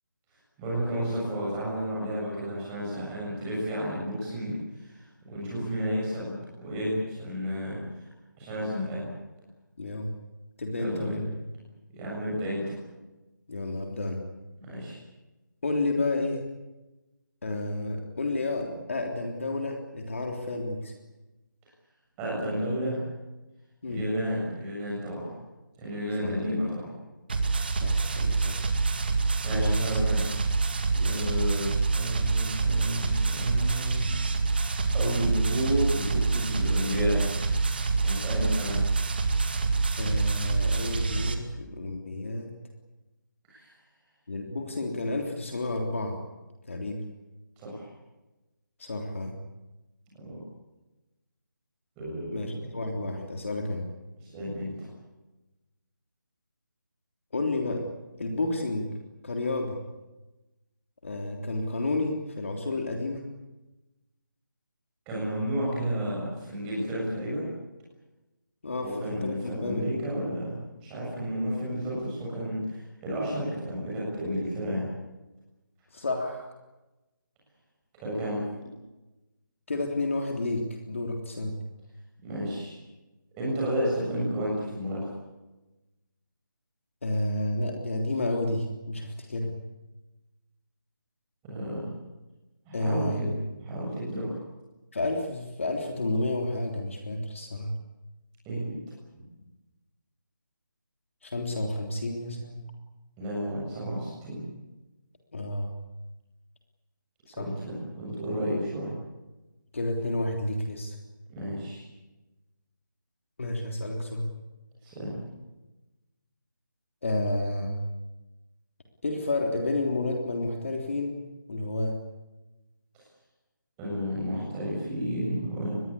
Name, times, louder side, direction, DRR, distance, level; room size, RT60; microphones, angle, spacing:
voice 1, 0.6-6.3 6.6-8.0 8.4-9.1 10.7-11.2 11.9-12.6 14.6-15.0 22.2-23.0 23.9-25.3 25.8-26.9 29.4-30.2 31.0-34.1 34.9-37.3 38.0-38.8 43.5-43.7 47.6-47.9 50.1-50.4 52.0-52.4 54.2-54.9 65.1-67.5 68.8-74.9 78.0-78.4 82.2-82.7 83.4-85.0 91.4-91.8 92.6-93.3 93.6-94.3 98.5-98.7 99.1-99.2 103.2-104.4 107.3-108.9 111.3-111.8 114.8-115.2 123.8-125.8, equal, 5° right, -5 dB, 7.3 m, -31 dB
voice 2, 9.8-10.1 10.6-11.5 13.5-14.2 15.6-16.4 17.4-20.9 23.8-24.1 26.2-26.3 27.7-28.6 29.5-29.8 30.9-31.2 40.0-42.5 44.3-46.2 46.7-47.0 48.8-49.3 52.3-53.8 57.3-57.8 58.2-58.9 59.2-59.8 61.0-63.3 68.6-69.9 75.9-76.5 79.7-81.6 87.0-89.5 92.7-93.4 94.9-97.7 101.2-102.6 105.3-105.7 107.3-107.5 109.7-111.0 113.4-114.3 117.0-117.8 119.0-121.2 121.5-122.0, left 2 dB, 40° left, 3 dB, 3.5 m, -30 dB
sound 1, 27.3-41.3, right 4 dB, 30° right, 2.3 m, -26 dB
25.5 x 21.5 x 8.5 m, 1.0 s
figure-of-eight pair, 180°, 11 cm